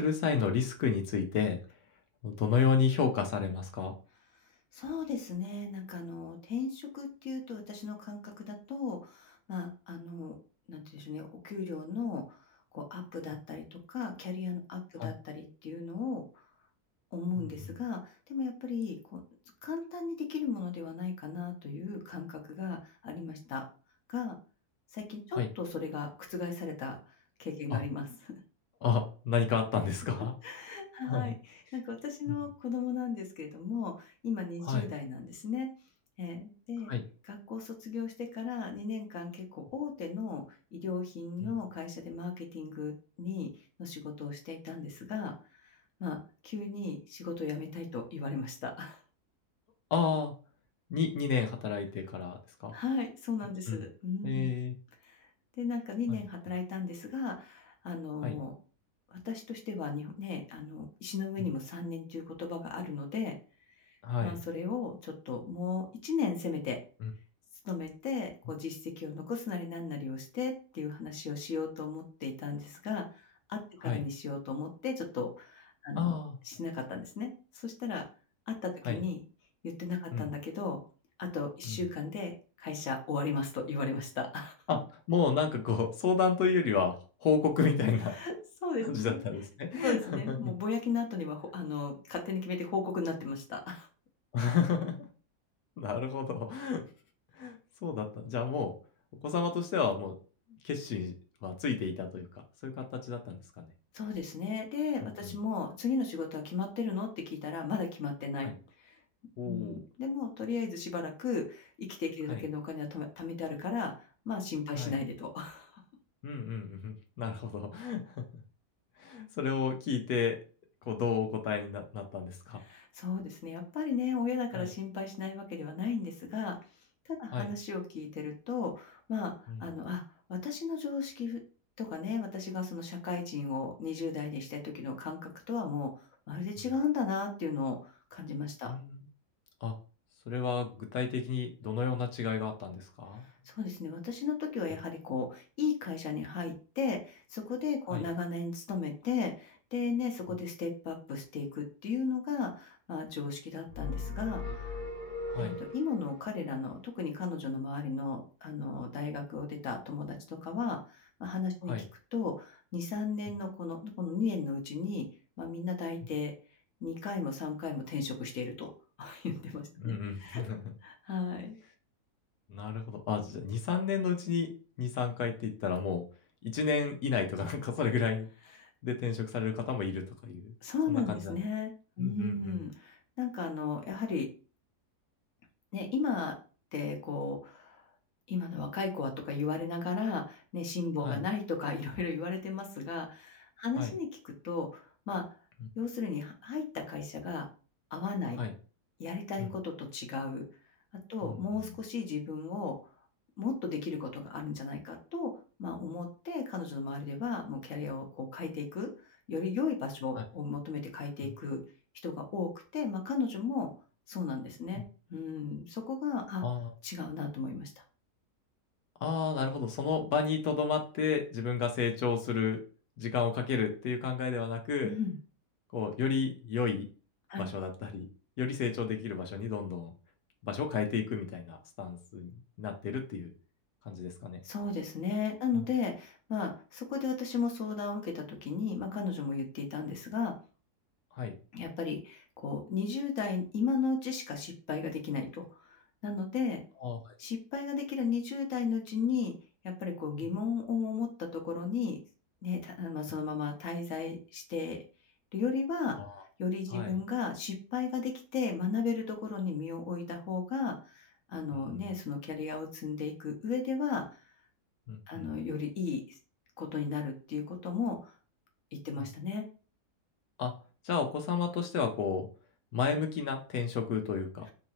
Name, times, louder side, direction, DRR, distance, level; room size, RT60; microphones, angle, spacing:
voice 1, 0.0-1.6 2.2-3.9 15.0-15.1 17.4-17.7 25.3-25.5 27.7-27.8 28.8-30.3 31.0-31.3 32.3-32.4 34.6-34.9 36.8-37.0 41.4-41.5 49.9-50.3 50.9-52.7 53.7-53.8 54.2-54.7 56.1-56.2 58.2-58.4 64.0-64.4 67.0-67.1 73.8-74.0 75.9-76.3 78.8-79.0 80.1-80.3 81.6-81.8 84.7-84.8 85.1-88.1 88.8-90.5 94.3-95.1 95.8-96.8 97.3-97.6 97.8-98.7 99.2-100.1 100.6-101.1 101.4-103.7 105.0-105.4 108.4-108.6 109.4-109.8 112.3-112.4 114.7-115.0 116.2-118.1 119.0-120.4 120.9-122.6 124.5-124.7 127.3-127.5 129.5-129.6 138.6-139.1 139.6-139.7 140.3-143.2 147.9-148.1 155.3-155.6 161.7-161.8 169.8-170.7 172.5-174.5 174.8-176.0 176.4-178.3 178.8-180.5 180.9-181.3 182.0-182.6 191.0-191.2 193.8-193.9 198.4-198.5 199.4-199.5 201.2-201.7 210.1-210.2 211.2-211.3 214.7-214.8 216.4-216.7 219.0-222.6 223.0-224.9 225.7-226.9 227.4-228.1 228.4-229.9 230.4-232.3 232.6-233.3 233.9-234.4 241.1-241.3 246.8-247.1 256.0-256.2 256.7-257.0 261.5-261.9 264.9-265.3 270.4-270.5 270.8-272.3 272.7-274.4, left 6 dB, 90° left, 4 dB, 1.2 m, -32 dB
voice 2, 4.7-10.3 10.7-12.2 12.7-16.2 17.1-18.0 18.3-19.2 19.6-23.6 24.1-24.3 24.9-27.0 27.4-28.3 30.4-31.3 31.7-35.7 36.2-36.4 36.7-36.9 37.3-40.4 40.7-42.9 43.2-43.5 43.8-45.3 46.0-46.2 46.4-49.0 52.7-54.5 55.6-58.5 59.1-63.3 64.2-66.8 67.6-73.0 73.5-76.1 76.4-78.0 78.5-79.2 79.6-80.8 81.2-84.5 88.1-88.4 88.6-89.2 89.8-93.9 103.9-108.5 108.9-109.0 109.4-113.9 114.3-115.7 122.6-126.5 127.1-129.3 129.6-130.0 130.3-131.4 131.8-135.9 136.3-138.7 143.5-154.8 155.4-160.8 161.2-161.7 162.1-165.0 165.4-166.3 166.8-168.7 169.0-170.4 170.8-171.6 178.6-178.7 180.6-181.7 182.0-184.3 185.7-186.3 186.7-187.8 188.3-195.2 195.8-197.4 197.9-198.4 199.0-200.4 201.1-202.7 203.4-205.3 205.6-208.9 209.3-211.6 212.0-213.7 214.1-214.8 215.1-216.4 216.8-217.7 224.8-225.2 227.3-227.5 234.4-240.3 241.5-246.6 247.2-249.3 249.6-252.0 252.4-254.8 255.3-256.0 256.4-264.0 265.1-266.0 266.6-268.1 268.8-269.4, left 5 dB, 65° left, 3 dB, 1.2 m, -35 dB
sound 1, 153.7-156.1, left 3 dB, 45° right, 1.1 m, -38 dB
3.8 x 2.8 x 2.9 m, 0.36 s
omnidirectional pair, 1.6 m